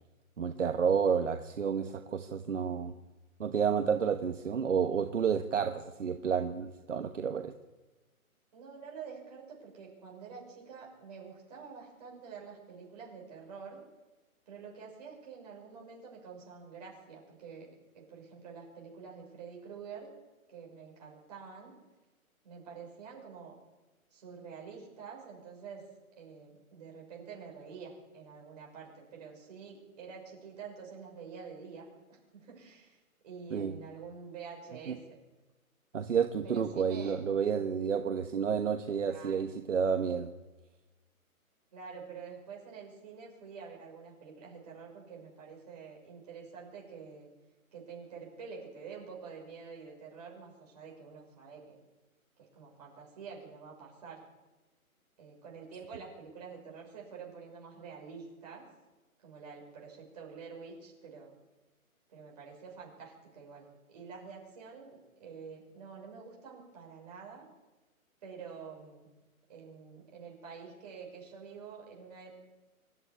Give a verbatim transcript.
como el terror o la acción, esas cosas no, no te llaman tanto la atención, o, o tú lo descartas así de plano, dices, no, no quiero ver esto. No, no lo descarto porque cuando era chica me gustaba bastante ver las películas de terror, pero lo que hacía es que en algún momento me causaban gracia, porque, eh, por ejemplo, las películas de Freddy Krueger, que me encantaban, me parecían como surrealistas, entonces eh, de repente me reía en alguna parte, pero sí era chiquita, entonces las veía de día y en Sí. algún V H S, Hacías tu pero truco sí ahí, lo, lo me, veías de día, porque si no de noche ya sí, ahí claro, sí te daba miedo. claro, pero después en el cine fui a ver algunas películas de terror porque me parece interesante que, que te interpele, que te dé un poco de miedo y de terror, más allá de que uno sabe que, que es como fantasía, que no va a pasar. Eh, con el tiempo las películas de terror se fueron poniendo más realistas, como la del proyecto Blair Witch, pero, pero me pareció fantástica igual. Y las de acción, eh, no, no me gustan para nada, pero en, en el país que, que yo vivo, en una, ep-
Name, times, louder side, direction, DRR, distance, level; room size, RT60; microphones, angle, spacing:
voice 1, 0.4-2.9 3.4-7.5 33.5-33.7 34.9-35.0 35.9-40.3, right 7 dB, 55° right, 7 dB, 1.3 m, -30 dB
voice 2, 8.5-13.8 14.5-17.7 17.9-20.1 20.5-21.8 22.4-23.5 24.1-25.8 26.2-35.2 36.4-37.2 39.0-39.5 41.7-47.3 47.7-51.7 52.5-54.2 55.2-58.7 59.2-61.3 62.1-63.7 63.9-67.5 68.2-69.1 69.5-72.3, right 5 dB, 30° right, -2 dB, 6.2 m, -47 dB
25.5 x 11.5 x 9.7 m, 1.1 s
hypercardioid pair, 175°, 43 cm